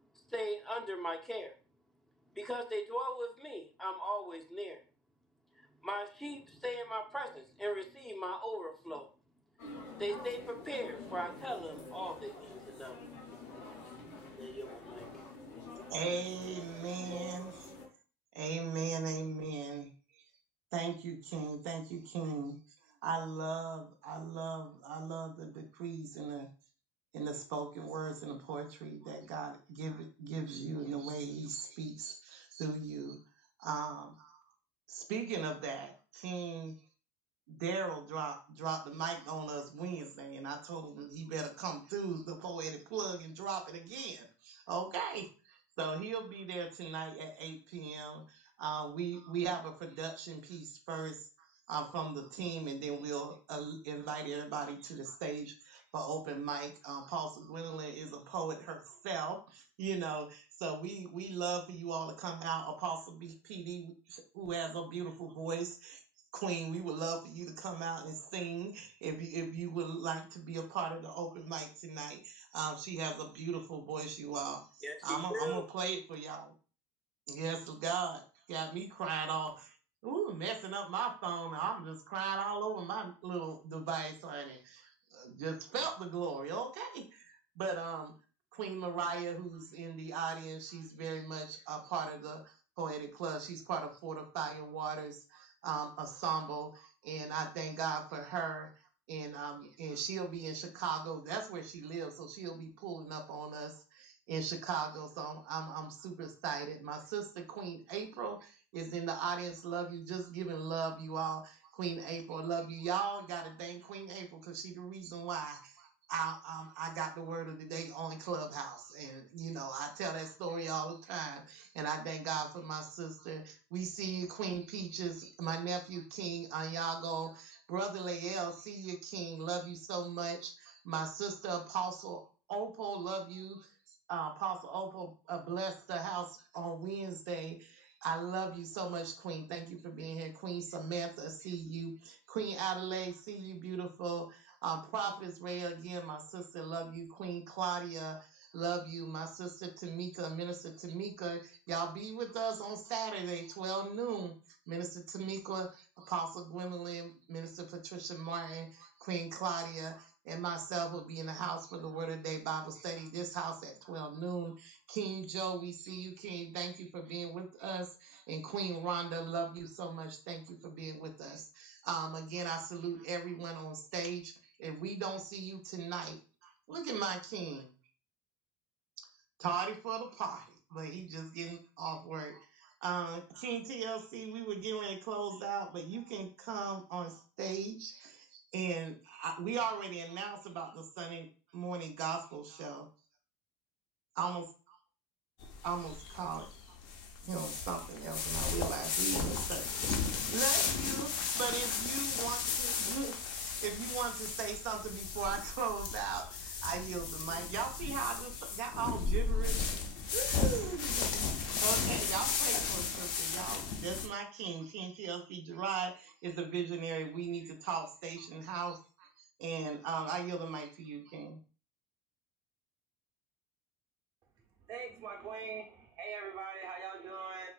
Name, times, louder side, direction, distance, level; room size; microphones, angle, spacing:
voice 1, 0.3-1.5 2.3-4.8 5.8-9.1 10.0-13.0 14.4-15.0 74.8-75.6, equal, 5° left, 0.5 m, -39 dB
sound 1, 9.6-17.9, left 3 dB, 85° left, 1.2 m, -48 dB
voice 2, 15.9-17.7 18.3-19.9 20.7-22.6 23.0-26.5 27.1-33.2 33.6-34.4 34.9-36.7 37.5-51.3 51.7-66.0 66.3-76.5 77.3-78.2 78.5-79.7 80.0-88.1 88.5-98.7 99.1-132.2 132.5-133.7 134.1-154.3 154.7-174.3 174.6-177.7 179.4-191.3 191.5-192.9 194.2-194.8 195.6-196.5 197.2-199.9 200.2-209.7 210.1-221.4, right 6 dB, 85° right, 0.6 m, -39 dB
sound 2, 195.4-214.1, left 5 dB, 60° left, 0.5 m, -35 dB
voice 3, 224.7-227.5, right 6 dB, 60° right, 0.9 m, -43 dB
4.3 x 2.0 x 2.4 m
supercardioid pair, 110°, 8 cm